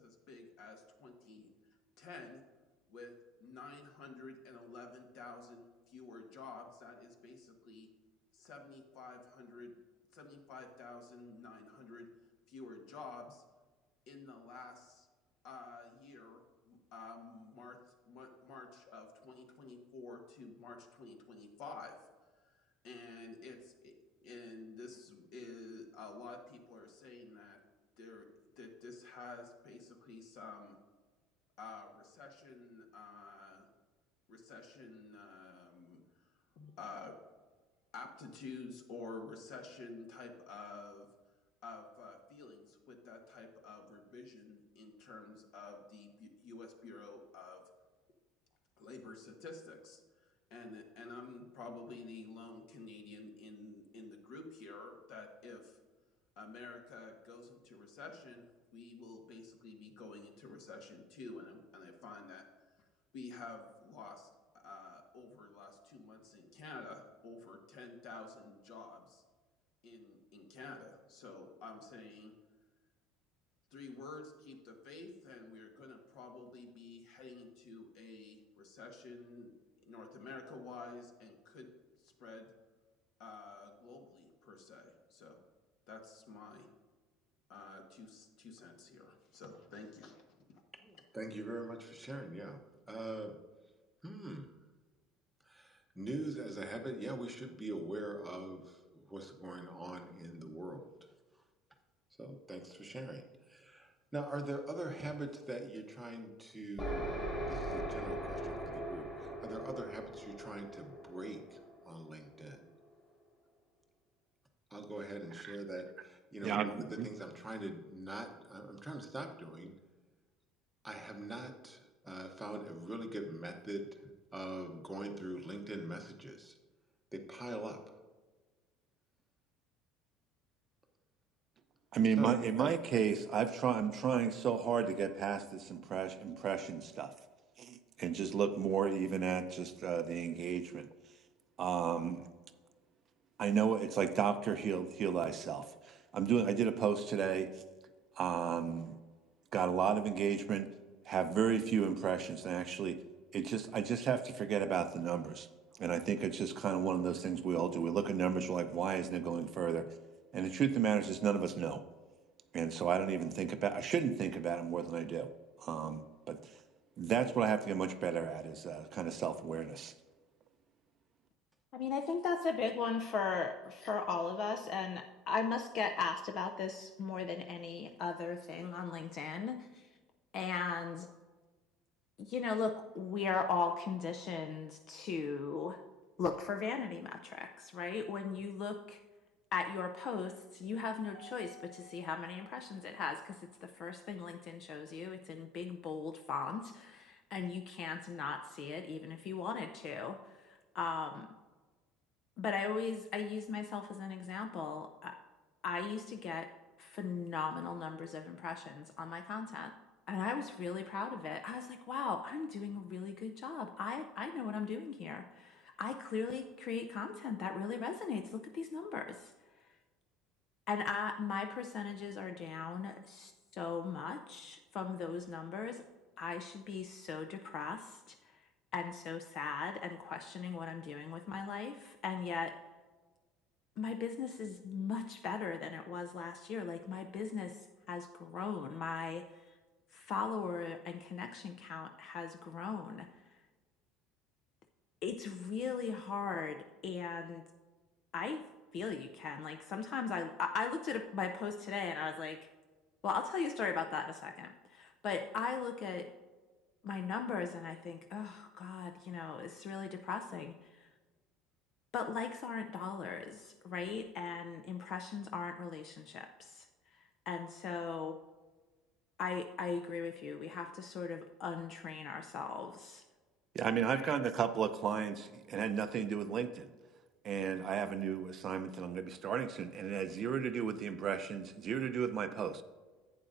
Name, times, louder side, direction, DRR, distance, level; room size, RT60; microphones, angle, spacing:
voice 1, 0.0-1.5 2.0-2.4 2.9-3.1 3.4-7.9 8.3-9.7 10.1-12.1 12.5-13.4 14.1-15.1 15.4-17.8 18.1-22.0 22.3-23.9 24.2-27.6 28.0-28.2 28.6-30.8 31.6-33.7 34.3-37.1 37.9-41.1 41.6-47.6 48.8-55.8 56.4-62.9 63.1-69.2 69.8-72.3 73.7-79.5 79.8-81.7 82.0-82.5 83.2-85.4 85.9-86.7 87.5-90.3 90.5-90.6, left 4 dB, 60° left, 4 dB, 1.4 m, -51 dB
voice 2, 90.8-93.4 94.0-94.5 95.5-100.9 102.2-111.6 111.9-112.7 114.7-119.7 120.8-126.6 127.1-128.0 132.2-132.7, right 1 dB, 5° right, 3 dB, 0.8 m, -44 dB
sound 1, 106.8-112.4, right 1 dB, 25° left, 3.1 m, -40 dB
voice 3, 116.4-117.1 131.9-137.1 137.6-140.9 141.6-142.3 143.4-147.5 148.2-148.9 149.5-150.7 151.1-153.0 153.3-155.5 155.8-159.9 160.3-161.8 162.5-165.3 165.6-166.5 167.0-169.9 273.5-276.6 277.2-282.6, right 7 dB, 35° right, 10 dB, 0.5 m, -33 dB
voice 4, 171.7-179.8 180.3-181.1 182.2-185.8 186.2-189.0 189.5-201.3 202.4-205.2 205.6-206.5 206.8-209.7 210.1-219.3 220.7-225.8 226.2-228.1 228.7-232.5 233.8-237.6 237.9-239.2 239.9-243.1 245.0-247.4 248.1-248.4 248.7-252.4 253.0-256.1 256.8-260.5 261.9-266.7 267.3-268.2 269.2-273.0 274.0-274.1, left 6 dB, 45° left, 6 dB, 0.5 m, -38 dB
Mallet percussion, 191.1-193.6, left 1 dB, 60° right, 0.9 m, -57 dB
11.0 x 8.8 x 2.6 m, 1.3 s
cardioid pair, 155°, 0 cm